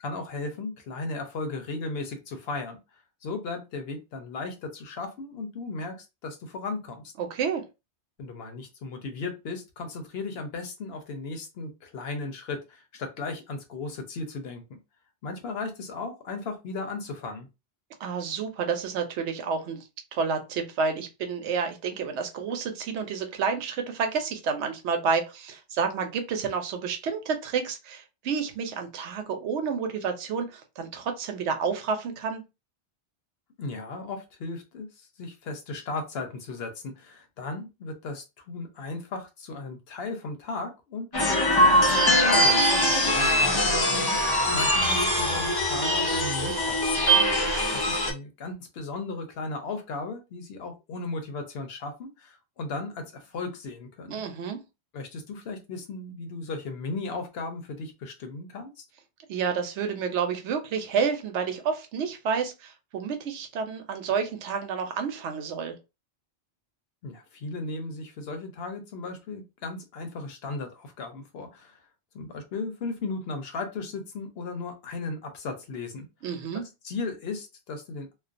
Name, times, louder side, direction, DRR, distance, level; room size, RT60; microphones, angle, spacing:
voice 1, 0.0-2.8 3.2-7.0 8.2-14.8 15.2-17.5 33.6-34.9 35.2-42.8 43.1-47.2 47.7-54.2 54.9-58.8 67.0-71.8 72.1-76.1 76.8-78.1, left 3 dB, 65° left, 6 dB, 0.8 m, -36 dB
voice 2, 7.2-7.6 18.0-19.8 20.1-32.4 42.7-43.1 54.1-54.6 59.3-65.7 76.2-76.6, right 6 dB, 85° right, 6 dB, 0.9 m, -30 dB
sound 1, 41.1-48.1, equal, 35° left, 0.3 m, -22 dB
2.4 x 2.2 x 2.5 m, 0.26 s
omnidirectional pair, 1.1 m